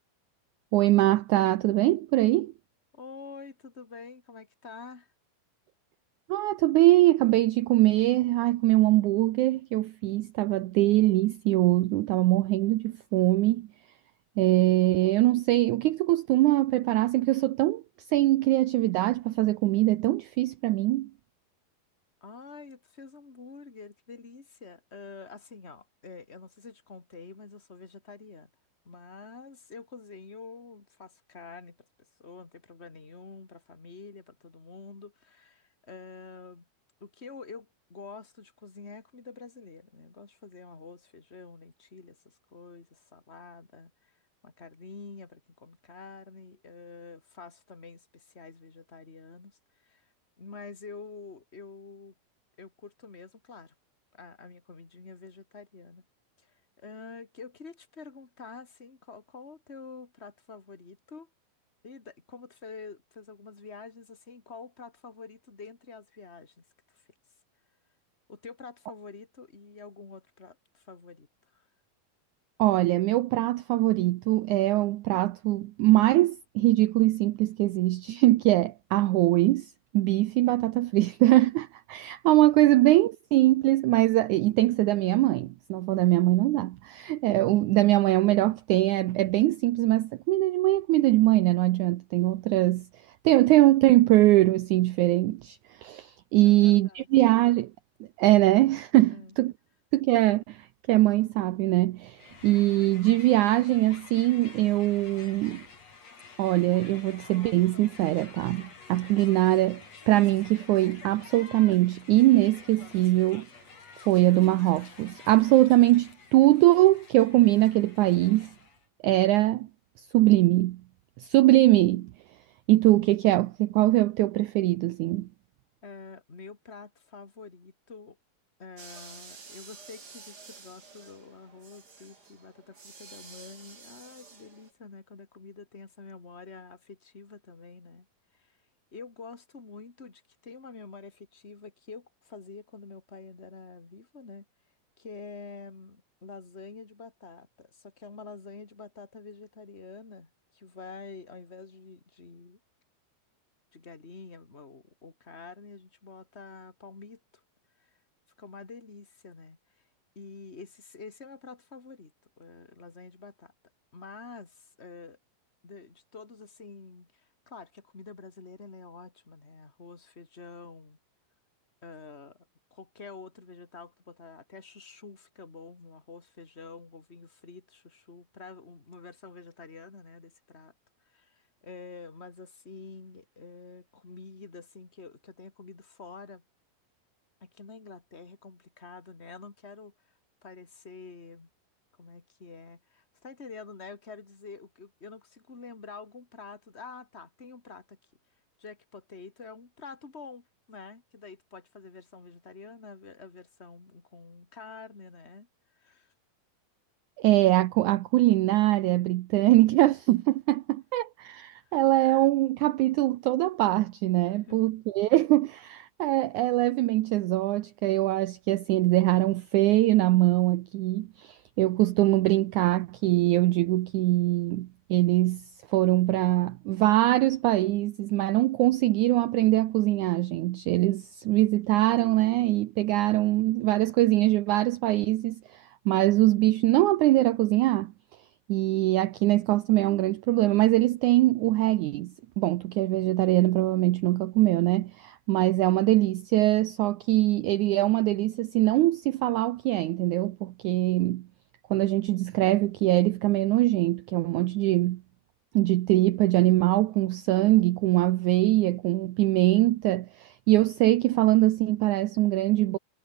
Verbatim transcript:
Oi, Marta, tudo bem por aí? Oi, tudo bem? Como é que tá? Ah, tô bem, acabei de comer. Ai, comi um hambúrguer que eu fiz, tava delicioso, tava morrendo de fome. É, eu não sei, o que que tu costuma preparar assim, porque eu sou tão sem criatividade pra fazer comida, é tão difícil pra mim. Ai, tu fez hambúrguer, que delícia. Ah, assim, ó, é, eu não sei se eu te contei, mas eu sou vegetariana. Mas eu cozinho, faço carne para as pessoas, não tem problema nenhum, para a família, para todo mundo. Ah, o que eu, eu gosto de cozinhar é comida brasileira, né? Eu gosto de fazer um arroz, feijão, lentilha, essas coisas, salada, uma carninha para quem come carne. Ah, faço também especiais vegetarianos. Mas eu, eu, eu curto mesmo, claro, a, a minha comidinha vegetariana. Ah, que eu queria te perguntar, assim, qual, qual é o teu prato favorito? E da- como tu fez, fez algumas viagens, assim, qual o prato favorito dentre as viagens que tu fez? O teu prato favorito e algum outro prato favorito? Olha, meu prato favorito é o prato mais ridículo e simples que existe, que é arroz, bife e batata frita. É uma coisa bem simples, mas e tem que ser da minha mãe. Se não for da minha mãe, não dá. É, o da minha mãe é o melhor que tem, é, é bem simples, mas a comida de mãe é comida de mãe, né? Não adianta. Tem outras. Tem, tem um tempero assim diferente. É E de verdade. viagem, é, né? É. Tu, tu que é, que é mãe sabe, né? E de viagem, assim, eu. Olha, eu vou te ser bem sincera, tá? A culinária, pra mim, que foi absolutamente inesquecível, foi a do Marrocos. Absolutamente tudo que eu comi naquele país era sublime. Sublime. E tu, o que que é? o que- Qual é o teu preferido, assim? Ah, meu prato favorito. Ah, eu gostei que tu disse que tu gosta do arroz, bife, batata frita da mãe. Ai, que delícia, né? Quando a comida tem essa memória afetiva também, né? Eu gosto muito de que tem uma memória afetiva que eu fazia quando meu pai ainda era vivo, né? Que é hum, lasanha de batata. Só que é uma lasanha de batata vegetariana que vai, ao invés de, de, de galinha ou, ou carne, a gente bota palmito. Fica uma delícia, né? E esse, esse é o meu prato favorito, eh, lasanha de batata. Mas, eh, de, de todos, assim, claro que a comida brasileira ela é ótima, né? Arroz, feijão, qualquer outro vegetal que tu botar, até chuchu fica bom no arroz, feijão, ovinho frito, chuchu, pra uma versão vegetariana, né, desse prato. Eh, mas, assim, eh, comida, assim, que eu, que eu tenha comido fora. Aqui na Inglaterra é complicado, né? Eu não quero parecer. Como é que é? Você tá entendendo, né? Eu quero dizer. o que- Eu não consigo lembrar algum prato. Ah, tá, tem um prato aqui. Jack Potato é um prato bom, né? Que daí tu pode fazer versão vegetariana, a ve- a versão com carne, né? É, a, cu- a culinária britânica. Ela é um capítulo toda à parte, né? Porque é, é levemente exótica. Eu acho que assim eles erraram feio na mão aqui. Eu costumo brincar que eu digo que eles foram para vários países, mas não conseguiram aprender a cozinhar, gente. Eles visitaram, né, e pegaram várias coisinhas de vários países, mas os bichos não aprenderam a cozinhar. E aqui na Escócia também é um grande problema. Mas eles têm o haggis. Bom, tu que é vegetariano provavelmente nunca comeu, né? Mas é uma delícia, só que ele é uma delícia se não se falar o que é, entendeu? Porque quando a gente descreve o que é, ele fica meio nojento, que é um monte de, de tripa de animal com sangue, com aveia, com pimenta. E eu sei que falando assim parece um grande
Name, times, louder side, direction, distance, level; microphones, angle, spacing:
voice 1, 0.7-2.5 6.3-13.7 14.4-17.8 18.1-21.1 72.6-92.9 93.2-97.7 98.2-99.5 99.9-105.6 106.4-113.5 114.1-118.5 119.0-119.7 120.0-120.8 121.2-122.1 122.7-125.3 207.2-225.4 225.7-237.9 238.5-251.3 251.7-255.0 255.5-262.8, right 17 dB, 85° right, 1.7 m, -22 dB
voice 2, 2.9-5.1 22.2-28.5 28.8-31.8 32.2-36.7 37.0-44.1 44.4-50.1 50.4-52.1 52.6-53.7 54.1-56.1 56.4-61.3 61.8-67.0 68.3-71.3 71.5-71.7 82.6-82.7 96.4-97.1 99.1-99.4 125.8-128.2 128.6-138.1 138.3-138.6 138.9-144.5 145.0-152.6 153.7-157.4 157.8-157.9 158.4-159.6 160.2-162.1 162.4-163.5 163.9-165.2 165.6-171.0 171.8-172.5 172.7-180.7 181.1-186.4 187.4-189.9 190.4-191.5 192.0-198.0 198.6-205.5 205.7-206.1 211.6-211.8 214.5-214.6, left 4 dB, 20° left, 2.3 m, -47 dB
Crowd, 102.1-118.8, left 5 dB, 45° left, 5.4 m, -50 dB
sound 1, 128.8-134.7, right 5 dB, 30° right, 2.6 m, -50 dB
omnidirectional pair, 4.3 m